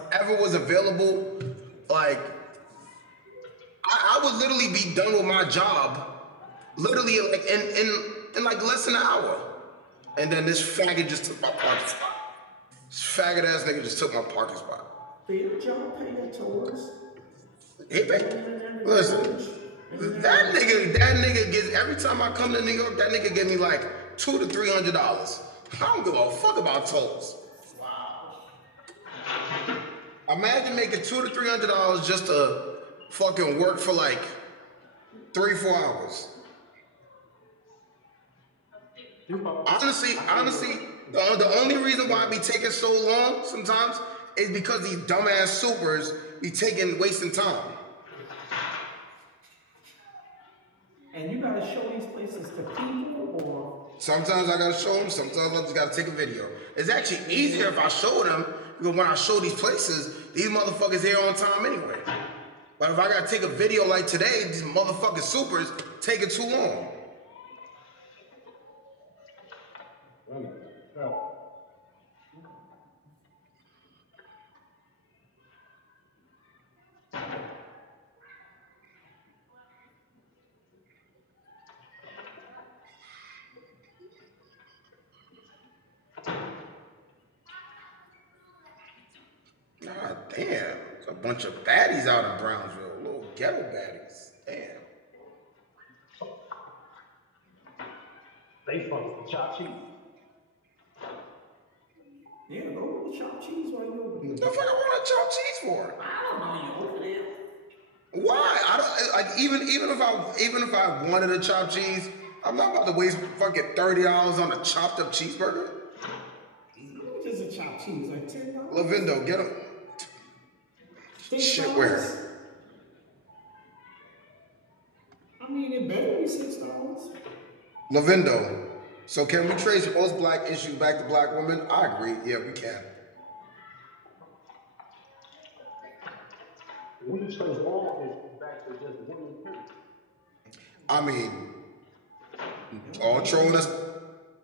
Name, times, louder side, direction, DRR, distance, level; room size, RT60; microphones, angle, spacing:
voice 1, 0.1-1.5 1.9-2.2 3.8-6.0 6.8-8.0 8.3-9.4 10.2-11.7 12.0-12.1 12.9-14.8 17.8-18.2 18.8-19.2 19.9-23.8 24.2-25.4 25.7-27.3 30.3-32.5 33.1-34.3 35.3-36.3 39.7-40.8 41.1-46.1 46.4-47.7 54.0-58.4 58.8-62.0 62.8-65.7 66.0-66.9 83.1-83.4 89.8-94.0 94.5-94.8 104.4-105.9 108.1-112.1 112.4-115.7 118.7-119.5 121.2-122.0 127.9-128.5 129.1-132.8 140.9-141.4 143.0-143.7, right 3 dB, 50° right, 7 dB, 0.8 m, -24 dB
voice 2, 2.6-3.7 4.8-4.9 6.3-7.1 7.8-8.2 9.4-9.5 9.8-10.4 10.7-12.3 12.7-13.0 14.8-15.3 16.7-18.0 19.0-19.2 19.7-20.1 21.6-22.2 23.1-23.4 23.8-24.5 25.6-26.1 27.5-28.1 28.6-30.3 30.7-31.0 31.3-31.4 33.0-33.4 34.2-34.3 34.6-35.4 35.9-36.0 36.3-39.7 40.1-41.2 41.4-41.6 42.1-42.4 46.5-47.0 48.0-49.0 49.7-49.9 50.2-51.2 52.4-53.0 53.9-54.5 54.8-55.6 56.0-56.1 56.5-56.9 57.5-57.7 58.9-59.2 61.8-62.5 66.6-68.8 69.2-71.4 72.0-72.8 73.3-73.4 74.1-74.4 75.4-75.9 76.3-76.6 77.1-77.6 78.9-79.2 80.1-80.2 81.4-82.9 83.2-83.6 84.2-84.8 85.5-85.6 86.1-86.7 87.5-87.9 88.3-88.4 88.9-89.3 89.9-90.0 91.1-91.7 93.2-93.5 94.5-95.6 96.0-96.6 97.5-99.8 100.8-101.3 102.2-102.5 107.7-108.0 111.4-112.1 112.5-112.6 113.1-113.3 114.9-115.7 115.9-117.1 118.7-118.8 119.5-120.3 120.8-121.3 122.6-122.9 123.3-124.6 125.5-125.6 127.1-128.0 128.7-129.8 131.0-131.1 131.8-132.6 132.9-139.8 140.9-141.0 141.8-142.7, left 3 dB, 75° left, 0 dB, 1.5 m, -40 dB
voice 3, 3.2-3.6 8.3-8.5 10.1-10.2 15.3-16.9 18.0-19.5 19.9-20.8 27.7-28.5 34.6-34.7 35.0-35.1 48.1-48.5 49.4-49.5 49.8-50.3 50.9-53.7 57.2-57.6 67.7-68.1 68.6-69.6 72.3-72.4 78.2-78.5 79.5-79.6 82.5-82.6 87.5-87.9 88.3-88.7 91.4-91.6 95.8-95.9 100.2-100.3 102.0-102.2 102.4-104.4 106.0-107.3 112.2-112.3 112.6-112.7 116.7-119.0 121.3-122.1 125.4-127.1 135.0-135.4 136.6-136.7 140.7-141.0 142.8-143.7, equal, 75° right, -3 dB, 3.1 m, -33 dB
Bowed string instrument, 21.0-23.5, left 4 dB, 45° left, 0.4 m, -31 dB
18.5 x 10.5 x 2.8 m, 1.5 s
head